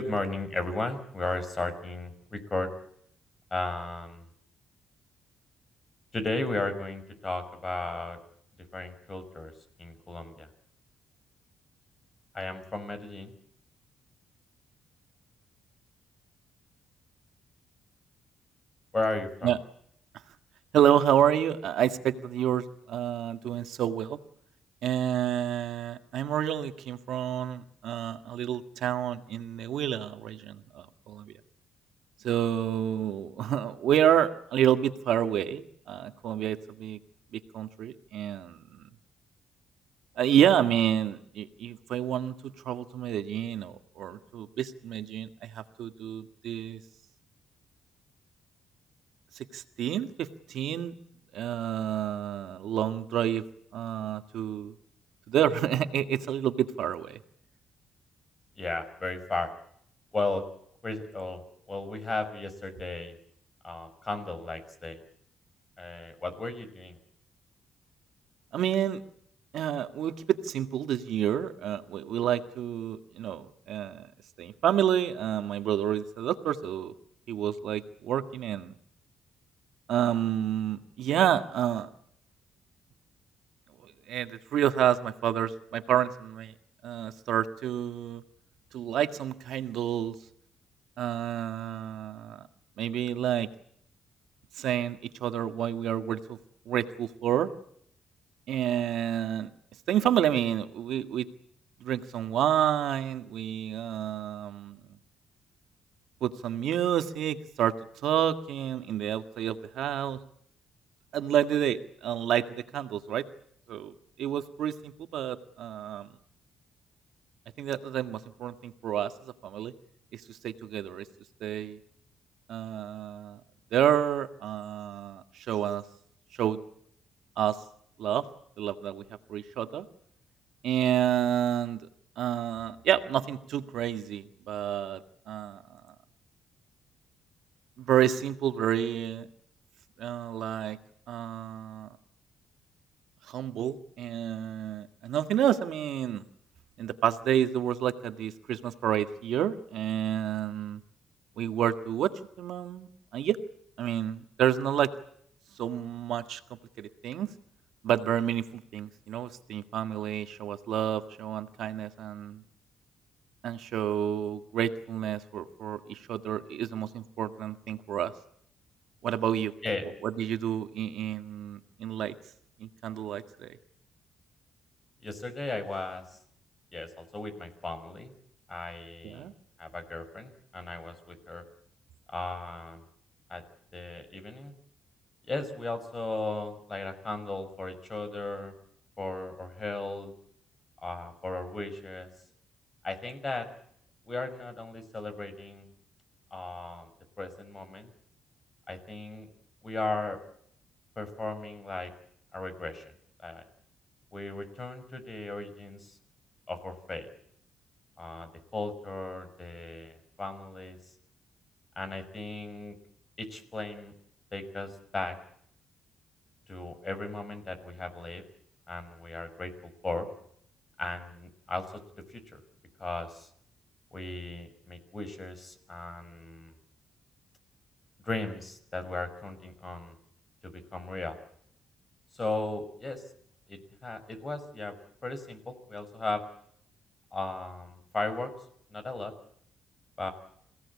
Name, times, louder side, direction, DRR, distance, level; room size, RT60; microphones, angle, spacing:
voice 1, 0.0-2.7 3.5-4.3 6.1-8.2 8.7-9.5 9.8-10.5 12.3-13.3 18.9-19.6 58.6-59.5 60.1-60.4 60.8-63.2 63.6-65.0 65.8-67.0 169.6-169.9 175.0-176.2 176.7-178.1 178.5-179.3 179.6-181.4 182.1-182.8 183.3-183.4 183.7-184.5 185.3-188.5 189.0-190.1 190.8-192.1 192.8-193.5 194.1-195.7 196.3-196.9 197.2-197.9 198.7-199.3 199.6-200.2 201.0-201.9 202.3-202.9 203.2-203.4 204.1-206.0 206.5-207.1 208.0-210.8 211.8-212.8 213.2-213.9 214.3-215.2 216.5-218.2 218.7-220.1 220.8-221.7 222.1-222.4 222.8-223.3 223.9-226.5 228.0-230.0 230.4-231.2 232.1-233.0 233.5-236.2 237.1-238.3 238.7-239.1 240.0-240.1, left 2 dB, 30° left, 11 dB, 5.6 m, -35 dB
voice 2, 20.7-24.2 24.8-31.3 32.2-37.0 37.3-38.8 40.2-46.8 49.4-50.9 51.3-53.4 53.7-54.7 55.3-57.2 68.5-69.0 69.5-74.0 74.4-76.9 77.3-78.7 79.9-81.9 83.8-86.5 86.8-88.2 88.7-90.2 91.0-92.4 92.8-93.5 94.6-96.4 96.7-97.5 98.5-99.5 99.9-101.3 101.8-104.8 106.2-107.7 108.0-110.2 111.1-113.3 113.7-113.9 114.2-116.1 117.6-119.7 120.1-121.1 121.4-121.8 122.5-123.4 123.7-125.8 126.4-126.6 127.4-127.6 128.0-128.2 128.6-129.0 129.3-129.9 130.6-131.8 132.2-135.0 135.3-135.6 137.9-139.3 140.0-140.8 141.1-141.9 143.3-146.2 146.8-150.8 151.4-153.4 153.8-154.9 155.6-156.4 156.8-157.3 157.8-162.4 163.4-168.1 169.0-169.5 170.0-172.1 172.6-173.6 179.0-179.3, right 10 dB, 75° right, 8 dB, 1.7 m, -29 dB
27.5 x 17.0 x 8.5 m, 0.68 s
cardioid pair, 90°, 0 cm